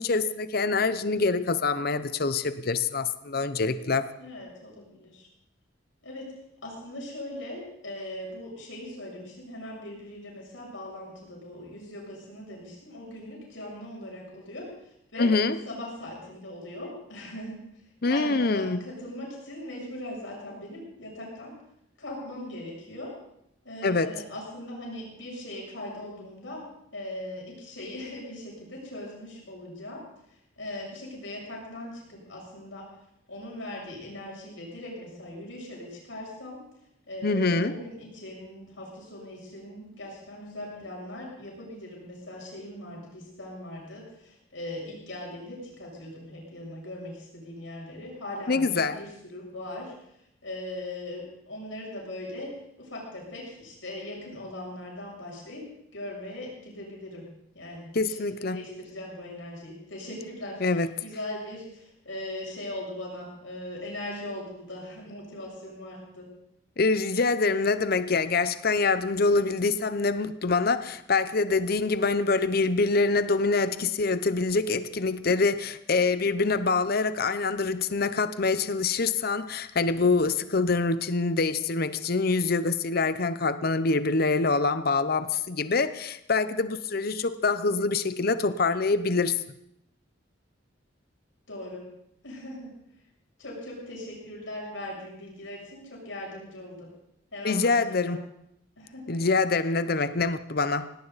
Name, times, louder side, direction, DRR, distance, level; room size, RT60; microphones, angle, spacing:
voice 1, 0.0-4.1 15.2-15.6 18.0-18.8 23.8-24.1 37.2-37.8 48.5-49.0 57.9-58.6 60.6-60.9 66.8-89.3 97.4-98.2 99.1-100.9, left 3 dB, 55° left, 13 dB, 0.8 m, -25 dB
voice 2, 4.2-5.3 6.0-6.2 6.6-15.3 15.7-21.6 22.0-23.1 23.6-26.6 26.9-30.0 30.3-32.9 33.3-36.6 37.1-55.6 55.9-57.2 57.5-66.3 91.5-91.8 92.2-92.7 93.4-96.9 97.3-98.2 98.8-99.2, left 1 dB, 90° left, -3 dB, 7.5 m, -40 dB
18.0 x 17.5 x 4.1 m, 0.77 s
head